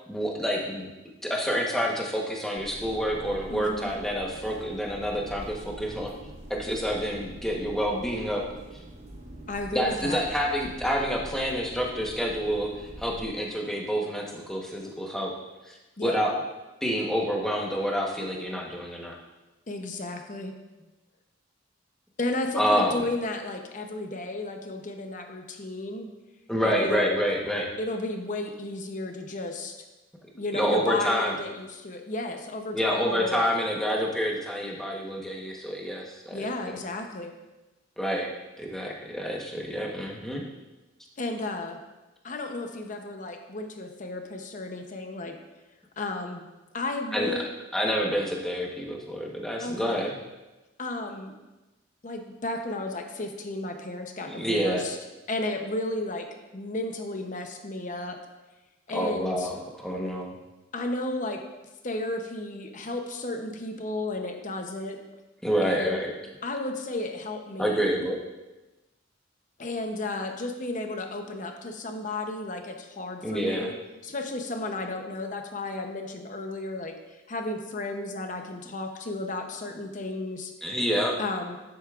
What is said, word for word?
like a certain time to focus on your schoolwork or work time, then a focus, then another time to focus on exercise and get your well-being up. I agree. That's is that having having a plan and structured schedule will help you integrate both mental and physical health yeah. without being overwhelmed or without feeling you're not doing enough. Exactly. And I think um, like doing that like every day, like you'll get in that routine. Right, right, right, right. It'll be way easier to just, you know, Yo, over time. Get used to it. Yes, over time. Yeah, over time in a gradual period of time, your body will get used to it. Yes. Yeah, exactly. Right, exactly. Yeah, that's true. Yeah. Mm-hmm. And uh, I don't know if you've ever like went to a therapist or anything. Like, um, I. I I never been to therapy before, but that's okay. Go ahead. Um, like back when I was like fifteen, my parents got divorced, yeah. and it really like mentally messed me up. And oh wow! Oh no. I know like therapy helps certain people and it doesn't. Right, right. I would say it helped me. I agree with you. And uh, just being able to open up to somebody, like it's hard for yeah. me, especially someone I don't know. That's why I mentioned earlier, like having friends that I can talk to about certain things. Yeah. Um,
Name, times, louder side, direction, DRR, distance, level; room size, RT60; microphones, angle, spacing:
voice 1, 0.1-0.9 1.2-6.1 6.5-8.4 9.7-15.3 15.7-16.3 16.8-19.2 22.6-23.0 26.5-27.7 30.5-31.4 32.7-36.7 38.0-38.3 38.6-40.4 47.1-47.3 47.7-50.1 54.3-54.8 58.9-60.3 65.4-66.1 67.6-68.2 73.2-73.7 80.6-81.1, equal, ahead, -2 dB, 1.1 m, -28 dB
sound 1, 2.6-13.2, right 1 dB, 35° right, 1.2 m, -44 dB
voice 2, 3.5-3.9 9.5-10.2 16.0-16.2 19.7-20.5 22.2-26.1 26.6-27.2 27.8-29.7 30.3-33.4 36.3-37.3 41.2-41.8 42.2-45.3 46.0-46.4 46.7-47.5 49.6-50.0 50.8-51.4 52.0-55.0 55.3-56.3 56.5-58.2 58.9-59.5 60.7-61.4 61.8-65.0 65.6-66.1 66.4-67.9 69.6-73.7 74.0-76.9 77.3-80.5 81.2-81.6, left 2 dB, 40° left, 4 dB, 0.8 m, -33 dB
10.5 x 7.8 x 2.5 m, 1.1 s
head